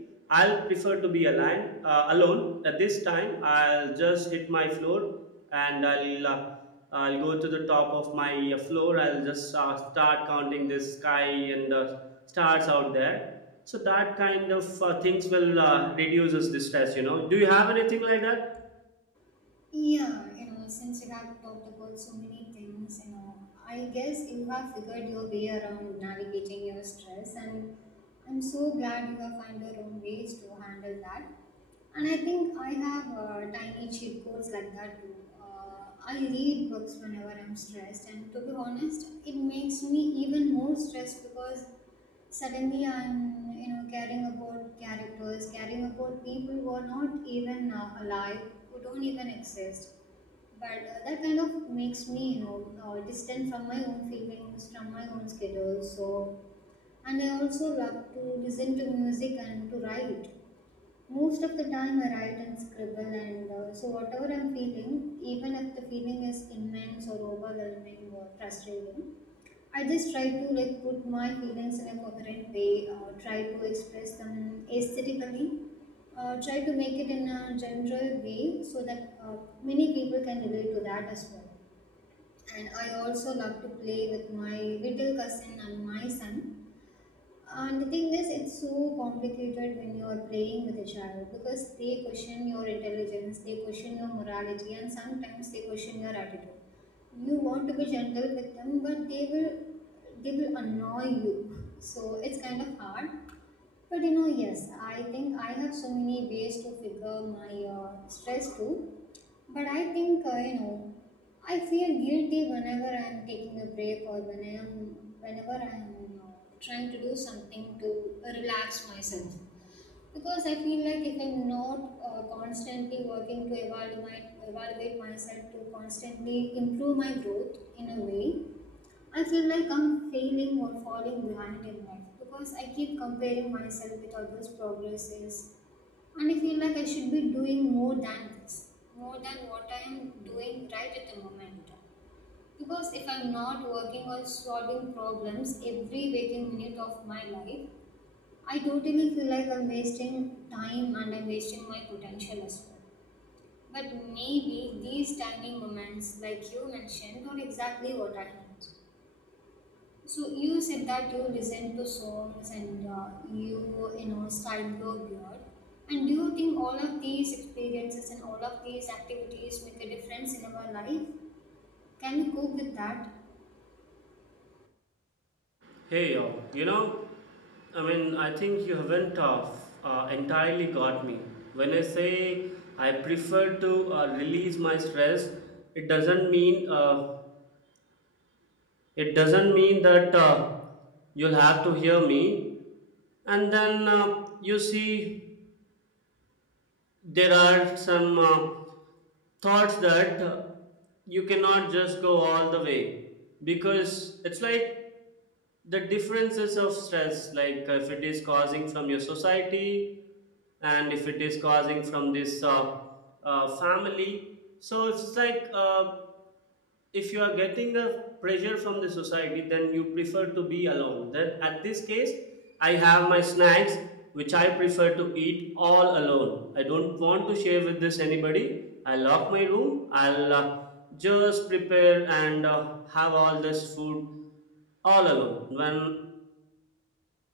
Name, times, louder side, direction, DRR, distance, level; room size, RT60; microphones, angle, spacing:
voice 1, 0.3-5.0 5.5-6.4 6.9-11.9 12.3-13.2 13.7-18.4 175.9-176.9 177.7-185.3 185.7-187.0 189.0-190.4 191.2-192.4 193.3-194.1 194.4-195.1 197.0-198.4 199.4-200.4 201.1-202.9 203.4-204.6 205.7-209.8 210.6-212.7 213.2-214.2 214.6-215.9 216.9-217.9 218.2-222.1 222.6-223.8 224.1-228.5 228.8-230.5 230.9-232.6 232.9-234.0 234.8-235.9, right 2 dB, 70° right, 4 dB, 2.8 m, -25 dB
voice 2, 19.7-27.7 28.2-31.3 31.7-41.6 42.1-50.2 50.5-60.3 60.8-69.1 69.4-81.5 82.0-86.4 87.0-87.1 87.4-96.8 97.1-99.6 100.0-103.3 103.9-108.8 109.1-110.9 111.4-158.7 159.4-159.6 160.0-174.6, left 1 dB, 5° left, -5 dB, 3.3 m, -34 dB
10.0 x 9.4 x 9.7 m, 0.93 s
head